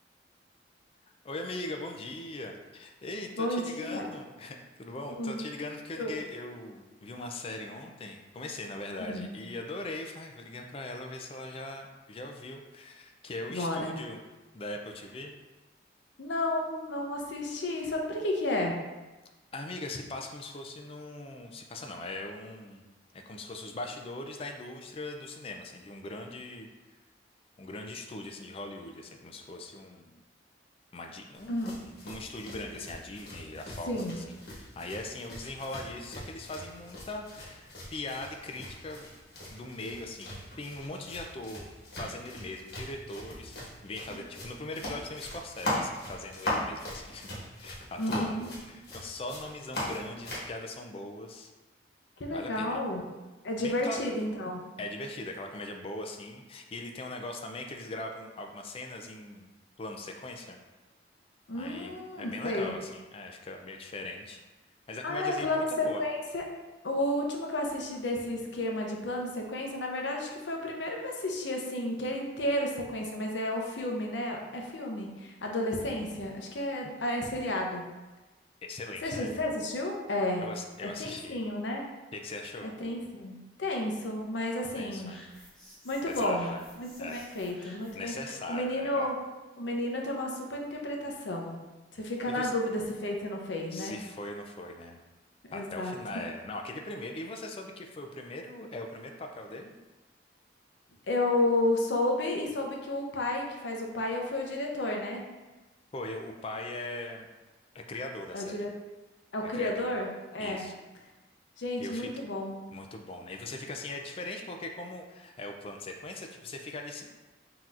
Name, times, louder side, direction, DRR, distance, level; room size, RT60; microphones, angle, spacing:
voice 1, 1.2-14.2 14.5-15.3 19.5-22.9 23.1-26.7 27.6-30.1 30.9-34.2 34.5-39.0 39.5-41.7 42.0-47.3 47.5-51.5 52.3-52.8 53.6-54.0 54.8-59.5 59.8-60.6 61.5-64.4 64.9-66.0 76.8-76.9 78.6-79.3 80.4-81.4 82.1-82.7 84.8-85.2 86.1-86.6 87.0-87.2 87.9-89.1 92.3-92.5 93.7-95.0 95.5-99.7 105.9-107.3 107.7-108.6 109.5-109.9 110.4-110.7 111.8-112.1 112.7-117.1, left 2 dB, 30° left, 3 dB, 0.4 m, -40 dB
voice 2, 3.4-4.1 5.1-5.4 6.0-6.1 9.1-9.3 13.5-14.0 16.2-18.8 31.5-31.8 33.9-34.2 48.0-48.5 52.2-53.0 53.4-54.6 61.5-62.7 65.0-66.5 66.8-77.8 79.0-80.5 80.8-81.9 82.6-85.2 85.8-86.5 86.8-88.1 88.5-89.2 89.6-91.5 91.9-94.0 95.5-95.9 101.1-105.2 108.3-108.7 109.3-110.6 111.6-112.6, left 1 dB, 75° left, 1 dB, 0.7 m, -32 dB
sound 1, 31.4-50.5, left 1 dB, 60° left, 1.2 m, -40 dB
sound 2, 85.0-88.1, equal, 5° left, 1.0 m, -54 dB
5.8 x 2.9 x 2.5 m, 1.2 s
head